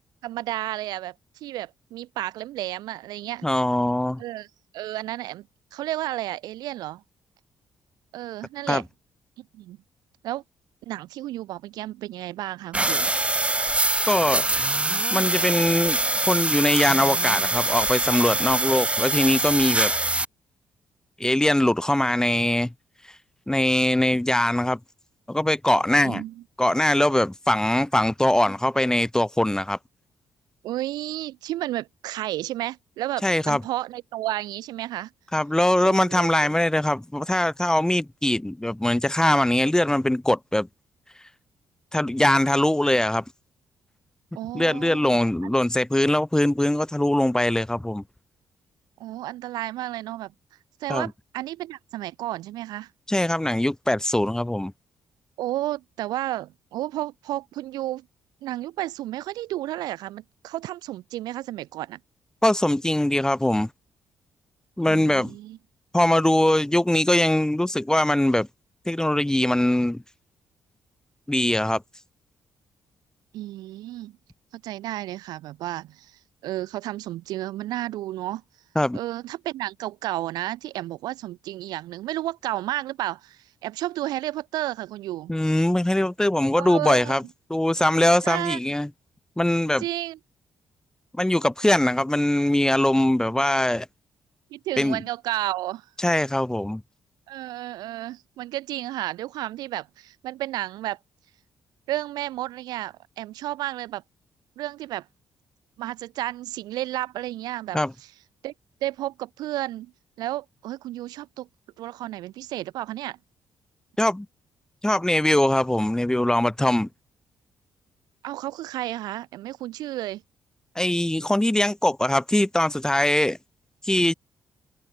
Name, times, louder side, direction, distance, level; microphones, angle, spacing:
voice 1, 0.2-1.1 1.4-3.5 4.2-4.5 4.7-7.0 8.1-8.8 9.4-9.8 10.2-10.4 10.8-13.1 26.0-26.3 30.6-35.1 35.8-36.3 44.4-45.5 49.0-50.3 50.8-52.9 55.4-58.1 58.4-62.0 64.9-65.6 73.3-74.1 74.5-78.4 78.9-85.3 86.5-87.2 88.2-88.6 89.8-90.2 94.5-95.9 97.3-101.0 101.9-104.0 104.6-105.1 105.8-107.8 108.4-108.5 108.8-109.9 110.2-111.5 111.8-113.2 118.2-120.2, right 15 dB, 75° right, 4.0 m, -32 dB
voice 2, 3.4-4.2 8.7-8.8 14.1-14.5 15.1-16.0 16.3-19.9 21.2-22.7 23.5-24.8 25.3-26.2 26.6-29.8 33.2-33.6 35.3-40.7 41.9-43.2 44.5-48.0 50.9-51.1 53.1-54.7 62.4-63.7 64.8-65.3 65.9-68.5 68.9-70.0 71.3-71.8 78.8-79.0 85.3-87.2 87.5-88.9 89.4-89.8 91.1-93.9 94.8-95.0 96.0-96.8 107.7-107.9 114.0-114.3 114.8-116.9 120.8-123.4 123.8-124.1, left 1 dB, 10° left, 2.1 m, -22 dB
sound 1, 12.7-20.3, right 2 dB, 15° right, 1.4 m, -24 dB
hypercardioid pair, 45°, 7 cm